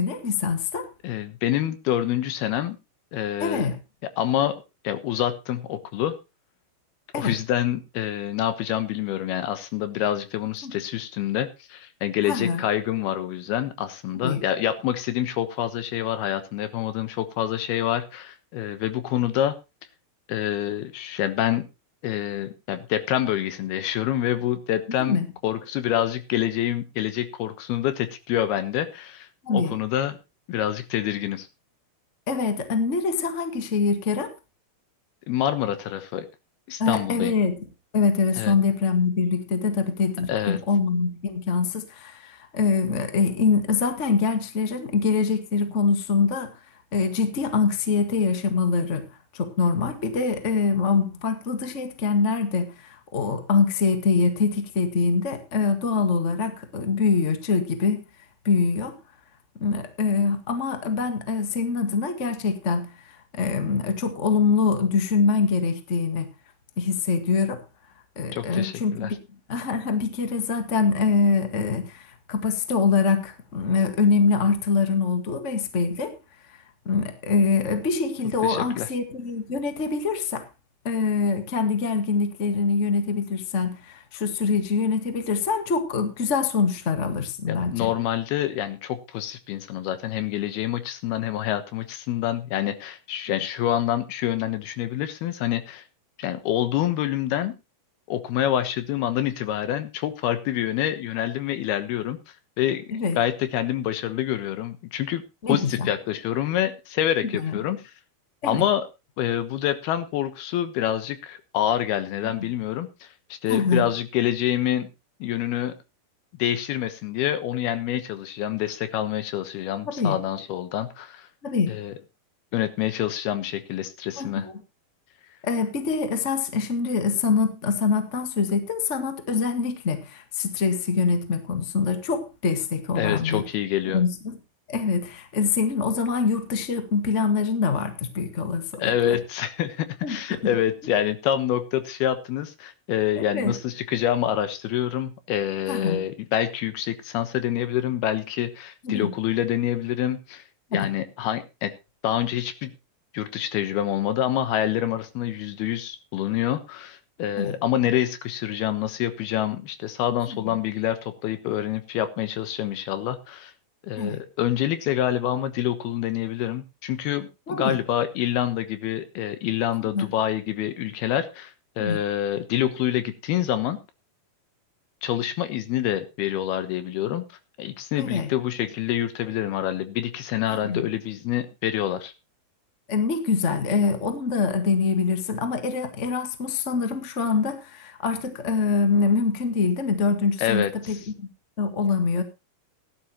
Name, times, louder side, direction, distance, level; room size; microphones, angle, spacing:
voice 1, 0.0-0.9 3.4-3.8 7.1-7.3 10.6-10.7 12.2-12.6 14.2-14.4 25.0-25.3 29.4-29.7 32.3-34.3 36.8-37.6 37.9-46.5 46.9-49.1 49.3-58.0 58.4-59.0 59.5-62.9 63.3-66.3 66.8-67.6 68.1-69.2 69.5-76.2 76.8-80.5 80.8-87.9 102.9-103.2 105.4-105.9 107.2-107.6 108.4-108.7 113.5-113.9 119.9-120.2 121.4-121.8 124.2-124.5 125.4-133.5 133.9-134.4 134.7-138.9 140.0-140.6 143.2-143.6 145.7-146.0 148.8-149.1 150.7-150.9 157.4-157.5 160.3-160.6 164.0-164.2 167.5-167.8 169.9-170.1 171.8-172.0 178.0-178.3 180.6-180.9 182.9-191.3 191.6-192.2, left 5 dB, 45° left, 0.9 m, -24 dB
voice 2, 1.0-2.8 3.1-3.7 4.2-6.2 7.1-19.5 20.3-21.7 22.0-30.2 30.5-31.5 35.3-36.3 36.7-37.3 38.4-38.5 40.3-40.6 68.3-69.1 78.4-78.9 87.5-95.8 96.2-97.5 98.1-102.2 102.6-102.8 103.2-105.2 105.5-107.8 108.4-108.9 109.2-113.1 113.4-114.9 115.2-115.8 116.4-121.3 121.7-121.9 122.5-124.5 133.0-134.0 138.8-150.4 150.7-151.7 152.0-152.7 153.1-163.5 163.8-171.5 171.8-173.8 175.0-177.2 177.6-182.1 190.4-190.7, left 12 dB, 85° left, 3.2 m, -26 dB
16.5 x 11.5 x 3.0 m
omnidirectional pair, 4.4 m